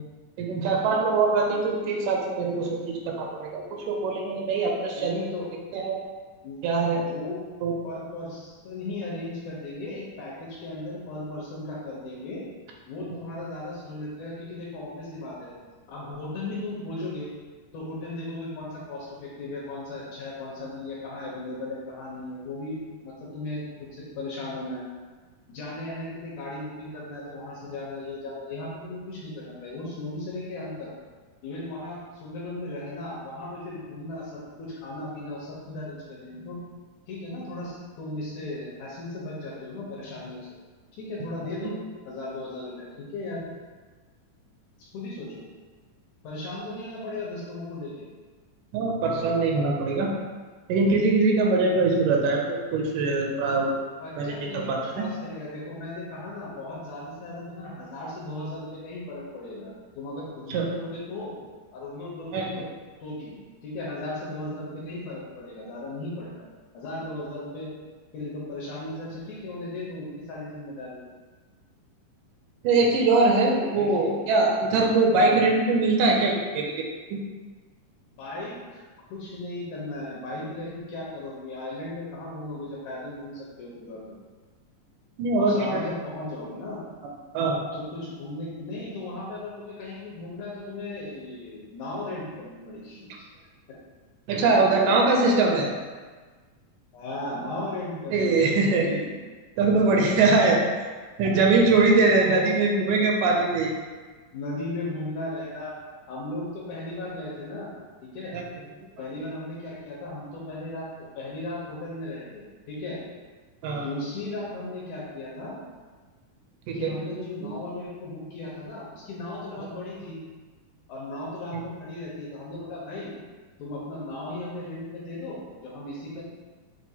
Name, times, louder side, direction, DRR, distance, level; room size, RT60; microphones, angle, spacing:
voice 1, 0.4-5.2 5.7-6.0 6.6-7.0 7.6-7.7 41.6-41.7 48.7-50.1 50.7-53.7 54.2-55.0 60.5-60.7 62.3-62.4 72.6-76.8 77.1-77.2 85.2-85.8 87.3-87.6 94.3-95.7 98.1-98.9 99.6-100.6 101.2-103.7 108.3-108.4 113.6-113.9 116.7-117.0 117.4-117.5 121.5-121.6, right 3 dB, 85° right, 0 dB, 2.1 m, -22 dB
voice 2, 5.0-5.5 6.4-6.6 7.0-7.4 7.8-12.4 12.9-15.5 15.9-17.3 17.7-24.8 25.5-30.9 31.4-36.6 37.1-40.4 40.9-41.8 42.1-43.4 44.8-45.4 46.2-48.1 49.3-49.4 54.0-61.3 61.7-62.7 63.0-63.4 63.6-66.4 66.7-67.7 68.1-71.0 73.8-74.1 75.2-75.4 78.1-78.8 79.1-84.2 85.3-86.8 87.7-93.3 96.9-99.1 102.2-102.5 104.3-105.7 106.1-107.7 108.0-108.3 109.0-113.0 113.7-115.6 116.7-120.2 120.9-123.1 123.6-126.2, left 2 dB, 75° left, -5 dB, 2.1 m, -36 dB
6.2 x 2.5 x 2.8 m, 1.4 s
omnidirectional pair, 3.7 m